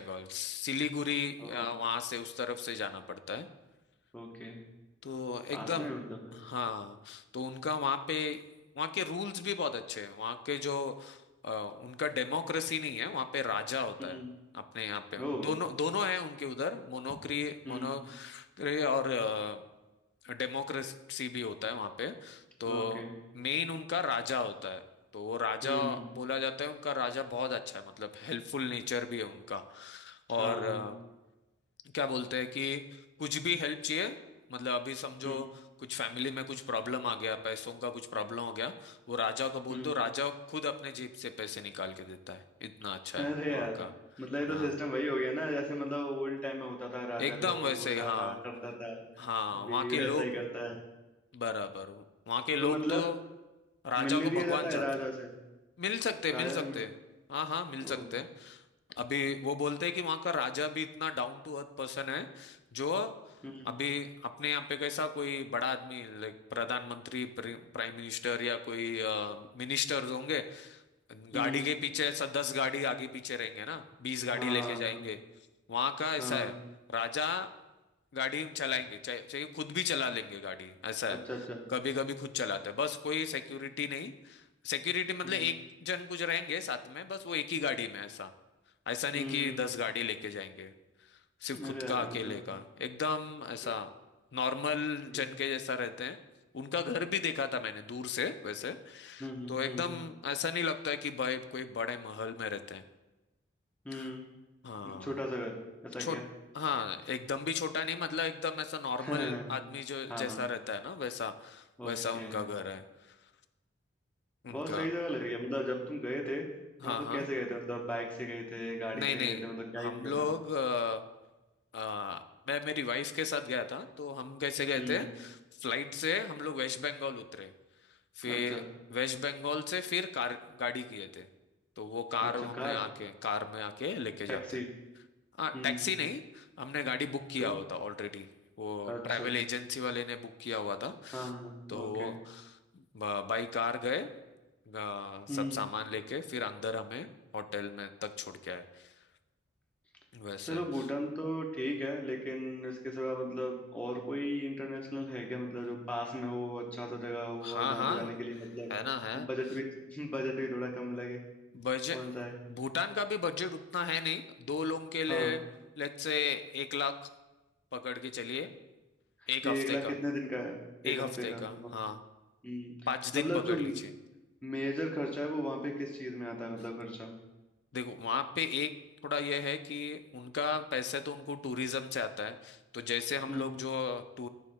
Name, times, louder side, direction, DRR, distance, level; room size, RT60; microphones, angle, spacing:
voice 1, 0.0-3.5 5.0-6.0 6.3-8.4 8.8-14.2 14.5-19.6 20.2-23.0 23.3-24.8 25.1-31.0 31.9-34.1 34.5-35.5 35.8-43.9 44.5-44.7 47.2-48.4 49.2-50.2 51.3-53.2 53.8-54.8 55.8-56.9 57.3-58.6 59.0-63.1 63.6-70.8 71.1-75.2 75.7-76.5 76.9-77.5 78.1-81.2 81.7-88.3 88.9-90.7 91.4-93.9 94.3-96.2 96.5-102.8 103.9-104.1 104.6-105.2 106.0-106.2 106.5-112.8 114.4-114.9 116.8-117.3 118.9-119.4 119.8-121.0 121.7-127.5 128.2-128.6 128.9-131.3 131.8-134.6 135.4-138.3 138.6-141.3 141.7-144.1 144.7-147.1 147.3-148.6 150.1-150.6 157.4-158.1 158.7-159.3 161.5-162.0 162.5-165.4 165.8-167.0 167.7-168.5 169.3-169.9 170.9-172.0 172.9-173.7 177.7-178.7 179.0-184.3, left 6 dB, 60° left, 11 dB, 0.4 m, -35 dB
voice 2, 4.1-4.6 5.5-6.3 14.0-14.3 15.2-15.5 17.6-18.0 22.7-23.1 25.6-26.1 30.4-30.8 35.2-35.4 39.7-39.9 43.1-43.8 44.2-49.3 49.5-50.8 52.6-53.0 54.0-55.3 56.3-56.7 57.8-58.1 63.4-63.7 71.3-71.7 74.3-75.0 76.2-76.5 81.1-81.6 85.2-85.5 89.1-89.7 91.5-92.4 93.6-93.7 95.1-95.2 99.2-99.9 103.8-104.3 104.8-105.5 105.8-106.2 109.0-109.5 110.1-110.4 111.8-112.4 114.5-116.5 116.8-120.3 124.8-125.0 128.3-128.6 132.2-132.8 134.3-134.7 135.5-135.9 137.4-137.5 138.9-139.3 141.1-142.2 145.3-145.7 150.4-158.7 159.1-161.2 161.9-162.3 165.1-165.3 169.4-170.5 170.8-171.7 172.4-172.7 173.1-173.7 174.4-177.1 183.3-183.6, equal, 10° left, 0 dB, 0.9 m, -37 dB
10.0 x 6.2 x 2.2 m, 1.1 s
head